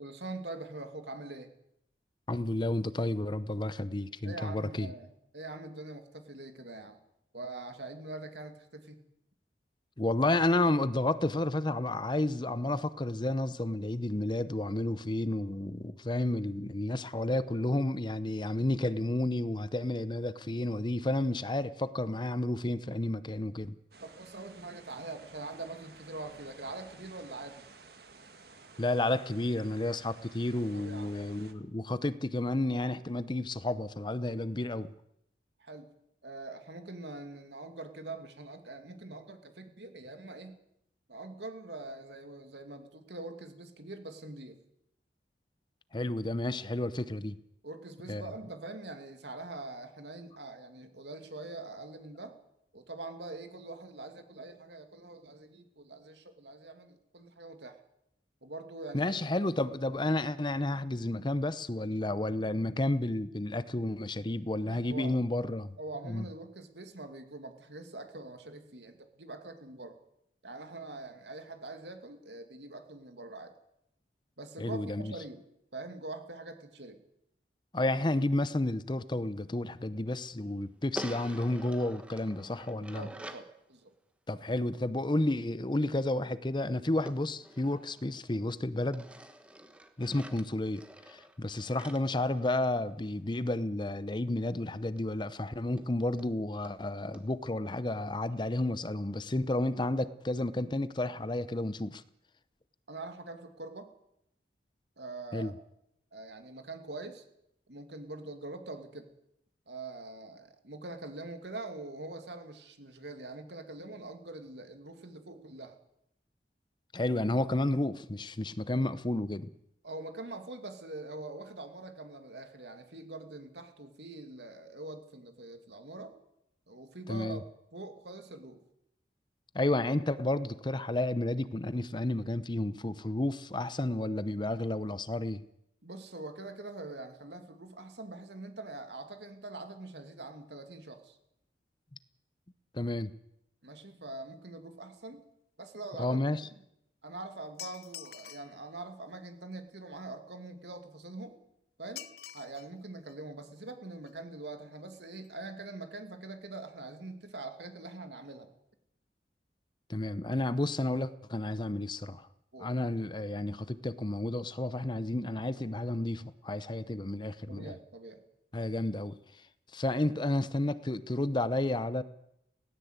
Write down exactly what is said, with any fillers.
كل سنة وأنت طيب يا حبيبي، أخوك عامل إيه؟ الحمد لله وانت طيب يا رب. الله يخليك، إيه يا انت عم؟ اخبارك ايه؟ إيه يا عم الدنيا مختفي ليه كده يا عم؟ وعشان عيد ميلادك يعني تختفي؟ والله انا اتضغطت الفتره اللي فاتت، على- عايز عمال افكر ازاي انظم العيد الميلاد واعمله فين، وفاهم ال- الناس حواليا كلهم يعني عاملين يكلموني وهتعمل عيد ميلادك فين ودي، فانا مش عارف افكر معايا اعمله فين في اي مكان وكده. طب بص أقول لك حاجة، تعالى يا باشا، عندي أماكن كتير وهفيدك. العدد كبير ولا عادي؟ لا العدد كبير، انا ليا اصحاب كتير و... طب يا عم حلو. وخطيبتي كمان، يعني احتمال تجيب صحابها، فالعدد هيبقى كبير قوي. حلو. آه، إحنا ممكن ن- نأجر كده، مش هنأجر، ممكن نأجر كافيه كبير، يا إما إيه؟ نأجر آه، زي زي ما بتقول كده ورك سبيس كبير بس نضيف. حلو ده، ماشي، حلوه الفكره دي. ورك سبيس بقى أنت فاهم يعني سعرها حنين، آه، يعني قليل شوية أقل من ده. وطبعا بقى إيه، كل واحد اللي عايز ياكل أي حاجة ياكلها، واللي عايز يجيب، واللي عايز يشرب، واللي عايز يعمل، كل حاجة متاحة. وبرضه يعني ماشي حلو. طب طب انا انا انا هحجز المكان بس، ولا ولا المكان بال... بالاكل والمشاريب، ولا هجيب ايه هو من بره؟ هو عموما مم. الورك سبيس ما بيجو ما بتحجزش اكل ولا مشاريب فيه، انت بتجيب اكلك من بره. يعني احنا يعني اي حد عايز ياكل آه، بيجيب اكله من بره عادي. بس جوه حلو ده، في ماشي. مشاريب، فاهم، جوه في حاجات تتشرب. اه يعني احنا هنجيب مثلا التورته والجاتوه والحاجات دي بس، والبيبسي ده عندهم جوه والكلام ده، صح اه ولا؟ بالظبط بالظبط. طب حلو ده. طب قول لي قول لي كذا واحد كده. انا في واحد، بص، في ورك سبيس في وسط البلد اسمه القنصليه، بس الصراحه ده مش عارف بقى بي- بيقبل العيد ميلاد والحاجات دي ولا لا، فاحنا ممكن برضو آه، بكره ولا حاجه اعدي عليهم واسالهم. بس انت لو انت عندك كذا مكان تاني اقترح عليا كده ونشوف. انا عارف مكان في الكوربه. آه. حلو. آه يعني مكان كويس. ممكن برضو جربته قبل كده. آه ممكن اكلمه كده، وهو سعره مش مش غالي، يعني ممكن اكلمه نأجر ال- الروف اللي فوق كلها. حلو يعني هو كمان روف، مش مش مكان مقفول وكده. هو مكان مقفول، بس هو واخد عمارة كاملة من الآخر، يعني في جاردن تحت، وفي الأوض في في في العمارة، وفي بقى تمام. فوق خالص الروف. ايوه يعني انت برضو تقترح عليا عيد ميلادي يكون انهي في انهي مكان فيهم، في, في الروف احسن ولا بيبقى اغلى والاسعار ايه؟ بص هو كده كده يعني خليها في الروف أحسن، بحيث إن أنت أعتقد إن أنت العدد مش هيزيد عن ثلاثين شخص. تمام. ماشي، فممكن الروف أحسن. بس لو اه العدد ماشي. زاد، أنا أعرف برضه، يعني أنا أعرف أماكن تانية كتير ومعايا أرقامهم كده وتفاصيلهم، فاهم. ه- يعني ممكن نكلمه، بس سيبك من المكان دلوقتي، احنا بس ايه ايا كان المكان، فكده كده احنا عايزين نتفق على الحاجات اللي احنا هنعملها. تمام. انا بص، انا اقول لك انا عايز اعمل ايه الصراحه. انا ال- يعني خطيبتي هتكون موجوده واصحابها، فاحنا عايزين، انا عايز تبقى حاجه نظيفه، عايز حاجه تبقى من الاخر من الاخر، طبيعي طبيعي. حاجه جامده قوي. فانت انا استناك ت- ترد عليا على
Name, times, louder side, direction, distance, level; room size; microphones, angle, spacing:
voice 1, 0.0-1.5 4.2-7.0 7.3-9.0 24.0-27.6 30.7-31.2 35.6-35.9 36.2-40.6 41.1-44.6 47.6-52.4 52.7-57.8 58.4-59.1 64.6-65.1 65.8-70.0 70.4-73.5 74.4-75.4 75.7-77.0 82.9-83.9 102.9-103.9 105.0-105.5 106.1-107.3 107.7-109.1 109.7-115.8 119.8-126.2 126.7-127.4 127.7-128.6 135.8-141.2 143.6-145.2 145.6-146.4 147.0-151.4 151.8-152.1 152.3-158.5 162.5-162.7 167.5-168.2, right 2 dB, 80° right, 2.5 m, -44 dB
voice 2, 2.3-4.9 10.0-23.8 28.8-34.9 45.9-47.4 48.1-48.3 58.9-65.8 66.0-66.3 74.6-75.1 77.7-83.1 84.3-89.1 90.0-102.0 105.3-105.5 116.9-119.5 127.1-127.4 129.5-135.4 142.7-143.1 146.0-146.5 159.9-162.3 162.6-167.7 168.5-169.5 169.7-172.0, left 1 dB, 25° left, 0.7 m, -31 dB
sound 1, 23.9-31.5, right 4 dB, 60° right, 1.8 m, -54 dB
sound 2, 80.9-83.5 87.1-88.5 88.9-93.0 95.0-95.1 95.3-95.4 95.8-95.9 96.2-96.3 96.6-96.8 97.1-97.3, equal, 5° right, 1.3 m, -47 dB
sound 3, 147.6-148.6 152.0-152.7 153.1-153.2 154.0-154.1 154.4-154.5 154.8-155.0 155.2-155.3, left 11 dB, 60° left, 0.8 m, -46 dB
18.0 x 17.5 x 8.2 m
head